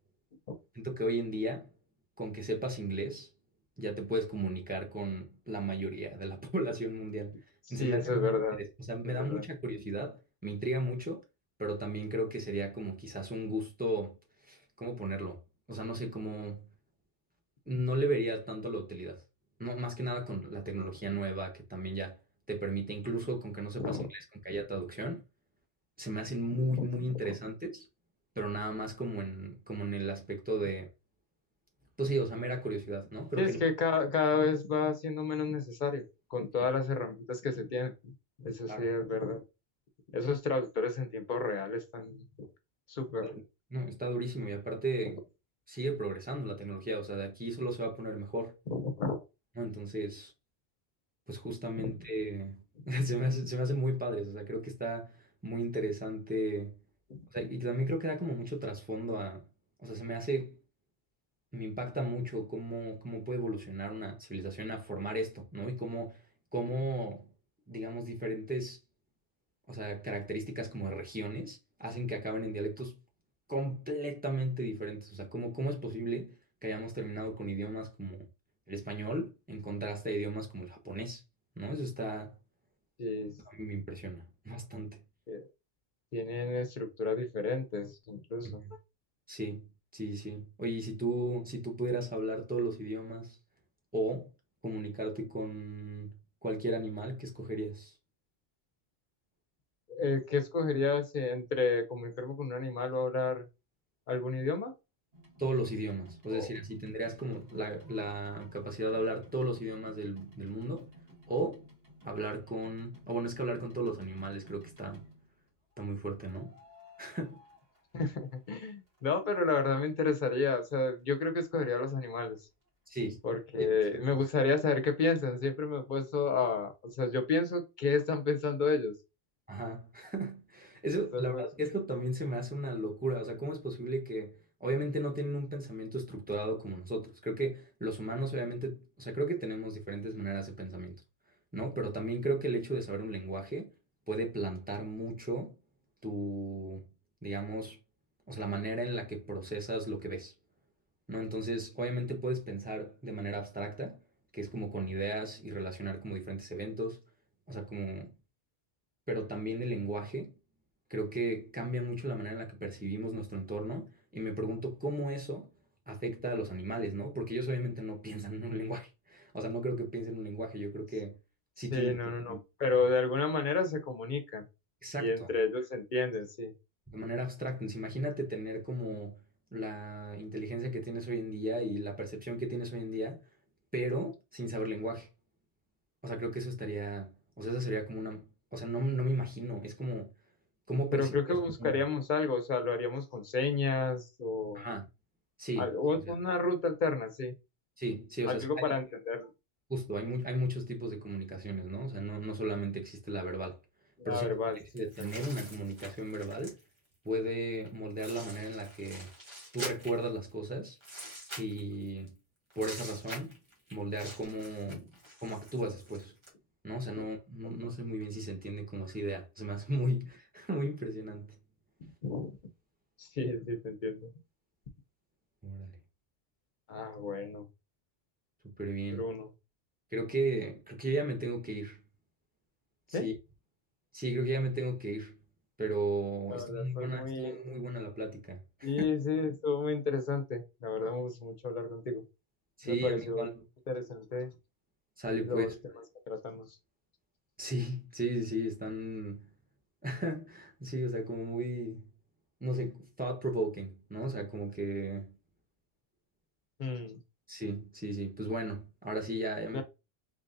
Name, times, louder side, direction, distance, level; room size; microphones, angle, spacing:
voice 1, 0.7-1.7 2.2-3.3 3.8-7.3 7.7-11.2 11.6-14.2 14.5-15.4 15.7-16.7 17.7-19.2 19.6-22.2 22.5-25.2 26.0-27.9 28.4-30.9 32.0-33.6 38.7-38.9 43.2-43.4 43.7-45.2 45.7-48.5 49.6-50.3 51.3-56.8 57.3-59.5 59.8-60.6 61.5-66.2 66.5-67.3 67.7-68.8 69.7-73.0 73.5-76.4 76.6-78.3 78.7-81.2 81.6-82.4 83.4-85.0 88.4-88.7 89.3-89.7 89.9-93.3 93.9-94.3 94.6-97.9 105.4-110.9 111.3-111.6 112.0-115.0 115.8-116.5 117.0-117.4 122.9-123.2 123.6-123.7 124.1-124.2 129.5-141.0 141.5-143.7 144.1-145.5 146.0-146.8 147.2-147.8 148.3-150.3 151.1-154.0 154.3-157.0 157.5-158.1 159.1-160.3 160.9-165.5 165.9-171.2 171.6-172.0 172.3-172.4 174.8-175.3 176.9-179.2 179.5-183.2 183.7-185.1 186.0-190.1 190.7-191.1 191.6-191.8 194.5-194.9 195.4-196.1 197.8-198.6 199.7-203.6 204.0-204.3 204.7-206.6 207.0-209.1 209.5-210.8 211.4-212.2 212.6-213.4 213.7-214.9 215.2-216.1 216.6-221.3 225.4-225.7 228.4-229.1 229.9-231.8 232.9-233.1 233.9-235.2 235.6-238.7 242.6-243.3 245.0-245.6 247.4-249.3 249.8-251.9 252.4-255.2 257.3-259.6, right 1 dB, 10° right, 0.8 m, -35 dB
voice 2, 7.8-8.6 9.1-9.4 23.8-24.1 26.8-26.9 27.3-27.4 33.4-36.0 36.3-37.9 38.4-39.4 40.1-42.2 42.9-43.3 48.7-49.2 51.8-51.9 83.0-83.3 85.3-85.4 86.1-88.6 99.9-103.4 104.1-104.7 106.3-106.5 117.9-118.2 118.5-122.4 123.2-128.9 131.1-131.4 171.7-174.4 175.0-176.5 190.9-194.6 195.6-197.3 198.3-199.3 204.0-204.9 214.7-214.8 222.0-222.3 223.0-224.1 226.7-227.4 228.9-229.3 232.9-233.1 236.3-237.3 238.6-242.0 242.6-243.3 243.7-244.3 245.2-245.5 246.1-246.5 256.6-257.0 259.5-259.6, left 4 dB, 55° left, 0.7 m, -31 dB
sound 1, 105.1-115.5 116.3-118.4 118.7-119.6 120.1-120.2 120.4-120.5 120.7-120.8 121.3-121.4 121.6-121.7, equal, 65° right, 2.3 m, -55 dB
sound 2, 204.8-206.8 207.7-207.8 208.0-210.3 210.8-212.1 212.5-216.3, right 1 dB, 25° right, 1.4 m, -46 dB
3.9 x 3.2 x 2.6 m
omnidirectional pair, 1.1 m